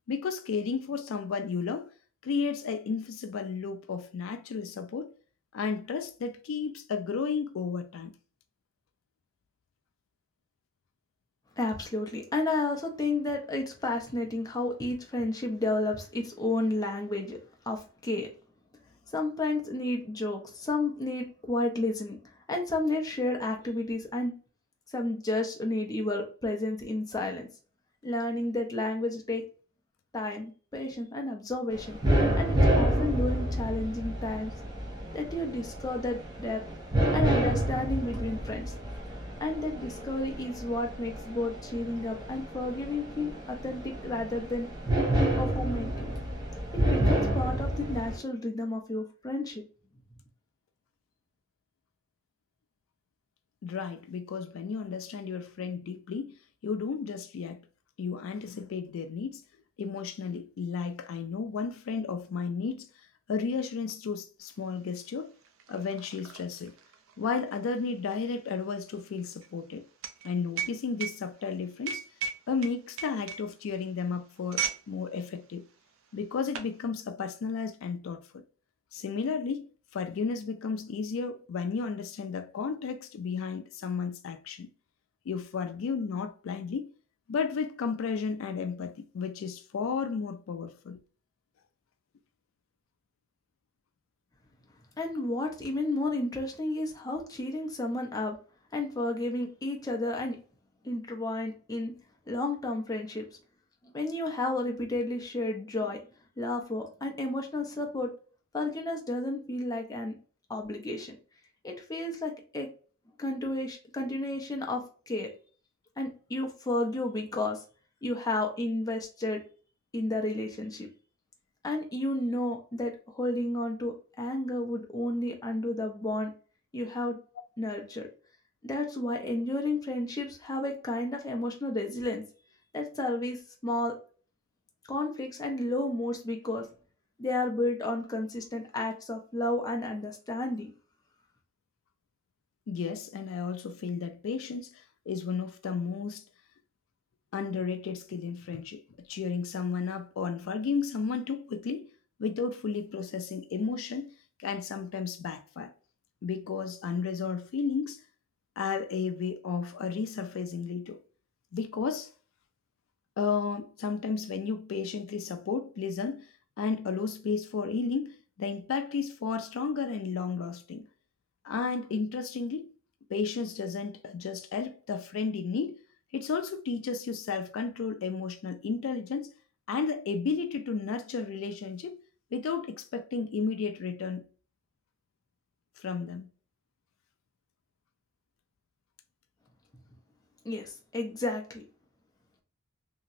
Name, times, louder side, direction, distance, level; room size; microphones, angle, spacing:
voice 1, 0.1-1.9 2.2-5.1 5.5-8.1 42.1-42.2 53.6-56.4 56.6-57.6 58.0-59.4 59.8-62.9 63.3-65.3 65.7-66.7 67.2-69.9 70.2-72.0 72.5-75.7 76.1-78.4 78.9-84.7 85.3-86.9 87.3-91.0 142.7-146.2 147.3-148.8 149.1-151.9 152.2-154.1 154.4-155.7 156.2-158.0 158.6-161.0 161.5-162.1 163.2-166.3 166.6-170.9 171.4-172.7 173.1-175.8 176.1-179.3 179.7-182.0 182.3-184.2 185.8-186.3, left 5 dB, 75° left, 0.3 m, -33 dB
voice 2, 11.6-17.4 17.7-18.3 19.1-22.2 22.5-24.3 24.9-27.5 28.0-29.4 30.1-32.0 32.4-34.5 35.1-36.6 37.1-38.7 39.4-44.7 45.4-46.1 46.7-49.6 95.0-98.4 98.7-100.4 100.8-101.9 102.3-103.2 103.8-106.1 106.4-108.1 108.5-110.1 110.5-111.2 111.6-112.7 113.2-115.3 116.0-117.6 118.0-119.4 119.9-120.9 121.6-126.3 126.7-127.2 127.6-128.1 128.6-132.2 132.7-134.0 134.9-136.7 137.2-140.7 190.4-191.6, left 2 dB, 20° left, 0.5 m, -32 dB
sound 1, 31.7-48.2, right 1 dB, 20° right, 0.8 m, -29 dB
sound 2, 64.6-64.7 64.9-74.9 75.2-75.4 76.1-76.8, right 7 dB, 80° right, 0.5 m, -37 dB
2.9 x 2.8 x 2.5 m
head